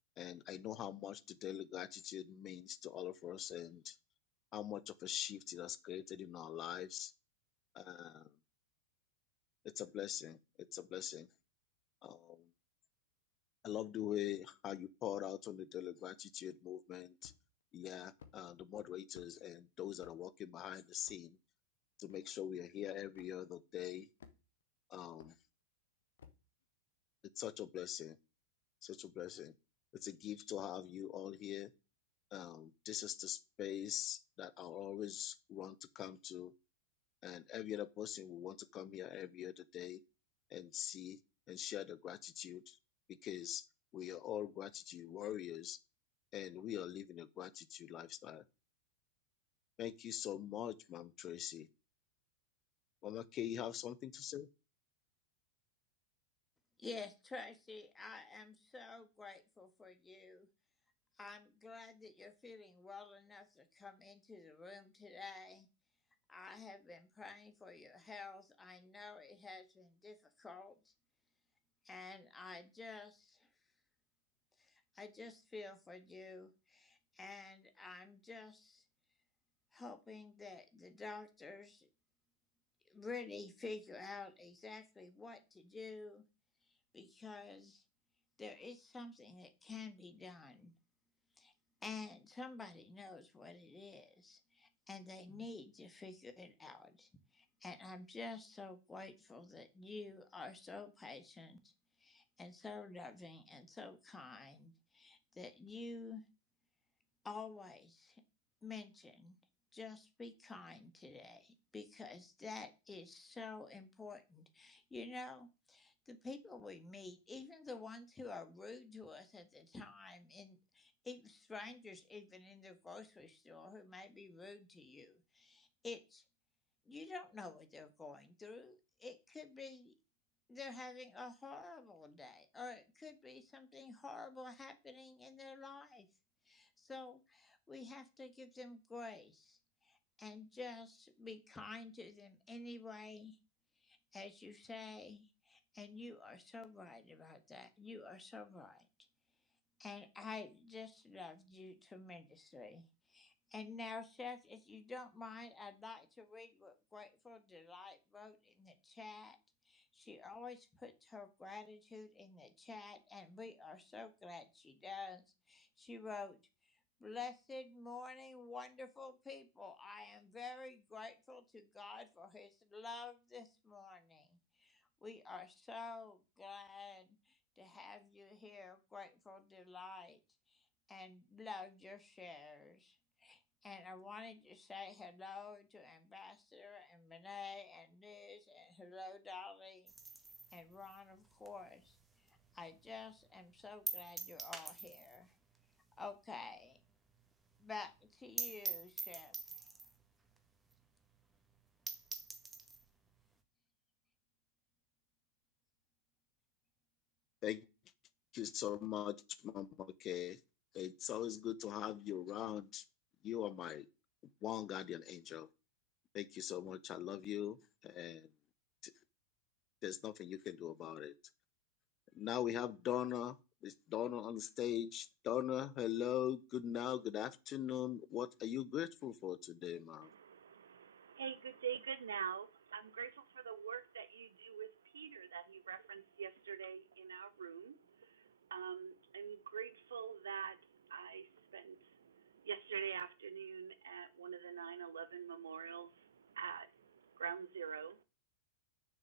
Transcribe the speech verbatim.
And I know how much the daily gratitude means to all of us and how much of a shift it has created in our lives. Um, it's a blessing. It's a blessing. Um, I love the way how you poured out on the daily gratitude movement. Yeah, uh, the moderators and those that are working behind the scene to make sure we are here every other day. Um, it's such a blessing. Such a blessing. It's a gift to have you all here. Um, this is the space that I'll always want to come to, and every other person will want to come here every other day and see and share the gratitude because we are all gratitude warriors and we are living a gratitude lifestyle. Thank you so much, Ma'am Tracy. Mama K, you have something to say? Yes, Tracy, I am so grateful for you. I'm glad that you're feeling well enough to come into the room today. I have been praying for your health. I know it has been difficult, and I just I just feel for you, and I'm just hoping that the doctors really figure out exactly what to do, because there is something that can be done, and somebody knows what it is, and they need to figure it out. And I'm just so grateful that you are so patient and so loving and so kind that you always mention just be kind today, because that is so important. You know, the people we meet, even the ones who are rude to us at the time, and even strangers, even in the grocery store, who may be rude to you, it's you don't know what they're going through. It could be they're having a horrible day, or it could be something horrible happening in their life. So we have to give them grace and just be kind to them anyway, as you say. And you are so right about that. You are so right. And I just loved you tremendously. And now, Chef, if you don't mind, I'd like to read what Grateful Delight wrote in the chat. She always puts her gratitude in the chat, and we are so glad she does. She wrote, "Blessed morning, wonderful people. I am very grateful to God for his love this morning. We are so glad to have you here, Grateful Delight, and love your shares. And I wanted to say hello to Ambassador and Renee and Liz, and hello, Dolly, and Ron, of course. I just am so glad you're all here. Okay, back to you, Chef." Thank you so much, Mama K. It's always good to have you around. You are my one guardian angel. Thank you so much. I love you, and there's nothing you can do about it. Now we have Donna. It's Donna on the stage. Donna, hello, good now, good afternoon. What are you grateful for today, ma'am? Hey, good day, good now. I'm grateful for the work that you do with Peter that he referenced yesterday in our room. Um, I'm grateful that I spent yesterday afternoon at one of the nine eleven memorials at Ground Zero.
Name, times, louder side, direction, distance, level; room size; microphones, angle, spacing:
voice 1, 0.2-4.0 4.5-7.1 7.7-8.3 9.6-11.3 12.0-12.5 13.6-17.3 17.7-21.4 22.0-24.1 24.9-25.4 27.4-28.2 28.8-29.5 29.9-31.7 32.3-36.5 37.2-40.0 40.5-41.2 41.5-42.8 43.1-43.6 43.9-45.8 46.3-48.4 49.8-51.7 53.0-54.5 207.4-207.6 208.3-210.4 210.7-212.8 213.2-213.9 214.4-215.5 216.1-217.6 217.8-218.3 218.8-218.9 219.8-221.1 222.1-223.4 223.6-230.1, left 11 dB, 30° left, 0.8 m, -43 dB
sound 1, 17.2-17.6 18.2-18.4 19.1-19.3 20.0-20.2 21.0-21.2 22.1-22.2 23.1-23.3 24.2-24.6 25.2-25.4 26.2-26.4, left 7 dB, 65° left, 1.3 m, -58 dB
voice 2, 56.8-60.5 61.2-65.7 66.3-70.9 71.8-73.5 74.6-78.8 79.7-81.9 82.8-86.2 86.9-87.8 88.4-90.7 91.4-91.5 91.8-101.7 102.0-106.3 107.2-108.2 108.6-109.3 109.7-126.2 126.8-129.9 130.5-136.1 136.4-143.4 143.8-148.9 149.8-159.4 159.6-180.2 180.5-189.9 190.5-192.0 192.5-195.3 196.0-196.8 197.6-199.6, left 4 dB, 15° left, 1.6 m, -51 dB
sound 2, 189.9-192.5 192.8-192.9 193.3-193.4 193.9-195.3 195.5-195.6 195.9-196.0 196.4-196.5 196.8-196.9 197.1-197.2 197.6-197.7 198.0-198.1 198.4-200.0 200.7-200.8 201.1-201.2 201.6-201.7 201.9-202.8, right 3 dB, 10° right, 1.7 m, -44 dB
voice 3, 230.0-248.0, right 7 dB, 70° right, 0.9 m, -45 dB
7.0 x 6.6 x 7.6 m
figure-of-eight pair, 90°, 0 cm